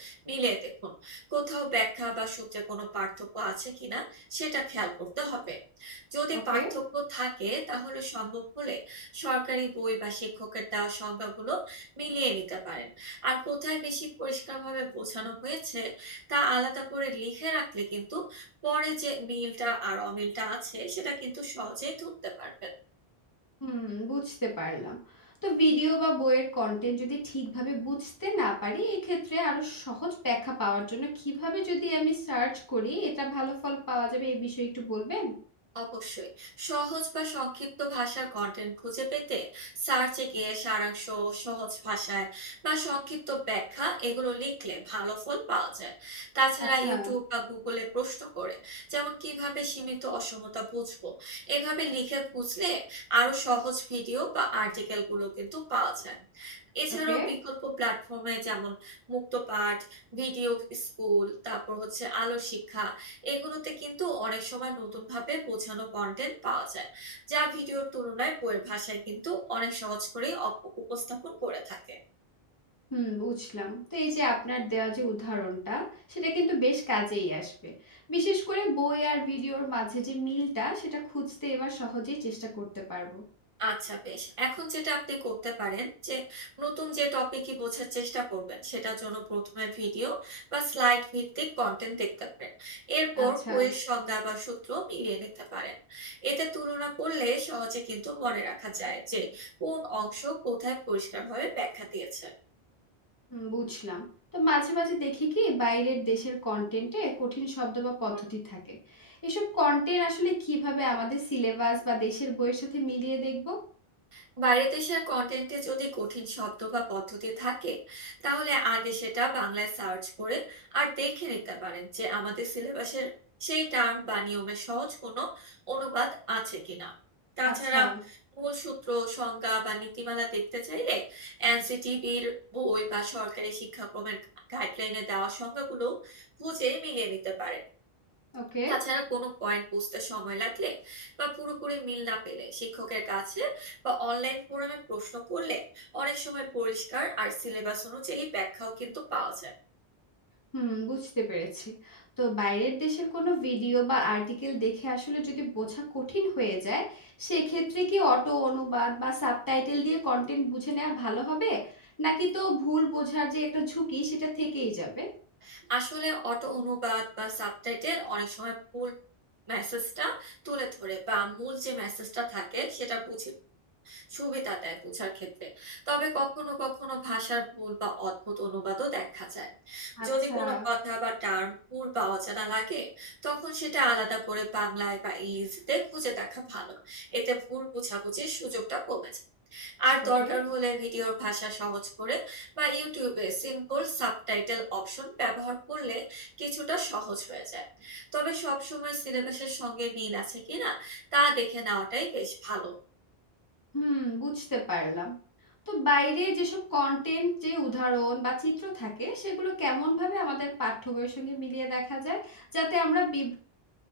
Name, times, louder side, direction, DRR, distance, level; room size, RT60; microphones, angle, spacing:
voice 1, 0.0-22.7 35.7-72.0 83.6-102.3 108.1-108.2 114.1-123.1 123.4-126.9 127.4-134.2 134.5-137.6 138.7-149.5 165.4-168.9 169.5-173.3 173.9-189.1 189.5-202.7, right 2 dB, 35° right, 1 dB, 0.7 m, -32 dB
voice 2, 6.3-6.7 23.6-35.4 46.8-47.1 57.1-57.3 72.9-83.2 93.2-93.7 103.3-104.1 104.3-113.6 127.5-128.0 138.3-138.7 150.5-165.1 180.0-180.7 190.2-190.3 203.7-205.2 205.7-213.3, equal, 20° left, -1 dB, 0.8 m, -30 dB
3.6 x 2.4 x 2.7 m, 0.42 s
omnidirectional pair, 1.0 m